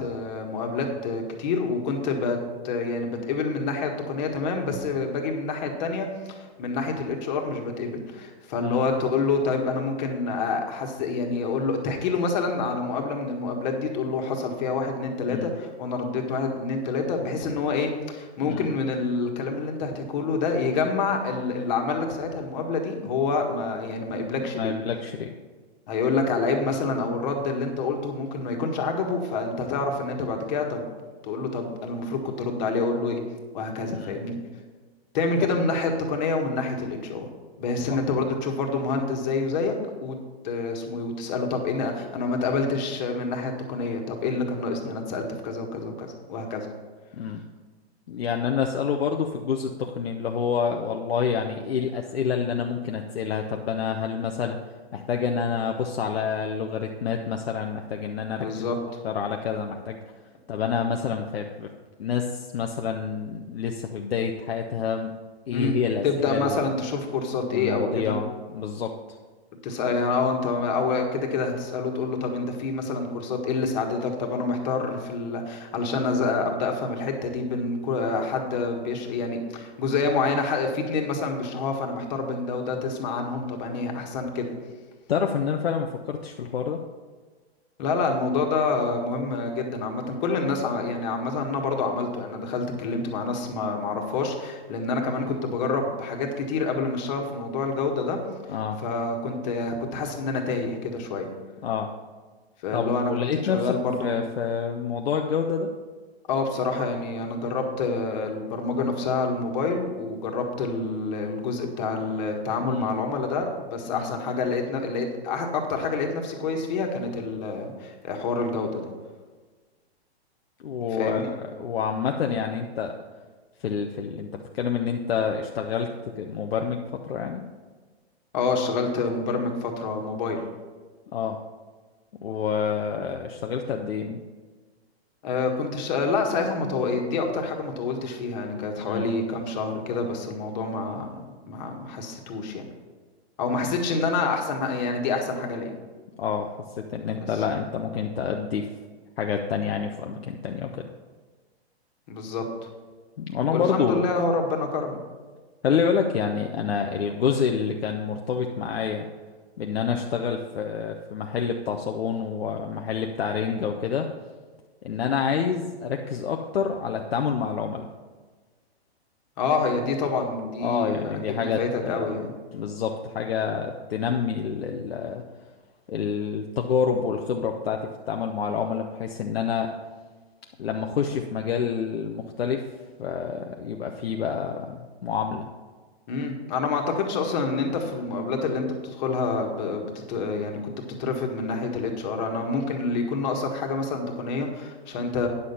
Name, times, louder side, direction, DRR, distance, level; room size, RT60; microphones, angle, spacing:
voice 1, 0.0-24.7 25.9-30.9 31.2-33.2 33.5-34.4 35.1-37.3 37.6-39.8 40.0-40.2 40.4-46.7 58.4-58.8 65.5-65.7 66.0-68.2 69.6-84.5 87.8-98.2 98.8-101.3 102.6-103.1 103.4-104.2 106.3-118.9 120.9-121.3 128.3-130.4 135.2-142.7 143.4-145.7 147.1-147.2 152.1-152.7 153.5-155.0 169.4-172.3 186.1-195.3, left 4 dB, 40° left, 3 dB, 1.7 m, -27 dB
voice 2, 24.6-25.3 33.9-34.2 47.1-47.4 48.1-54.6 54.9-58.7 59.0-60.0 60.5-61.7 62.0-65.1 65.5-66.6 67.5-68.9 85.1-86.8 98.5-98.8 101.6-101.9 102.7-105.7 112.6-112.9 113.9-114.1 120.6-122.9 123.6-125.9 126.2-127.4 131.1-131.4 132.2-134.2 138.8-139.1 146.2-148.7 149.2-150.8 153.2-154.1 155.6-159.1 159.6-164.1 164.8-167.9 170.6-172.2 172.5-175.2 175.9-179.7 180.6-182.6 183.0-185.5, left 7 dB, 65° left, 3 dB, 0.8 m, -28 dB
9.8 x 6.5 x 5.6 m, 1.4 s
hypercardioid pair, 140°, 33 cm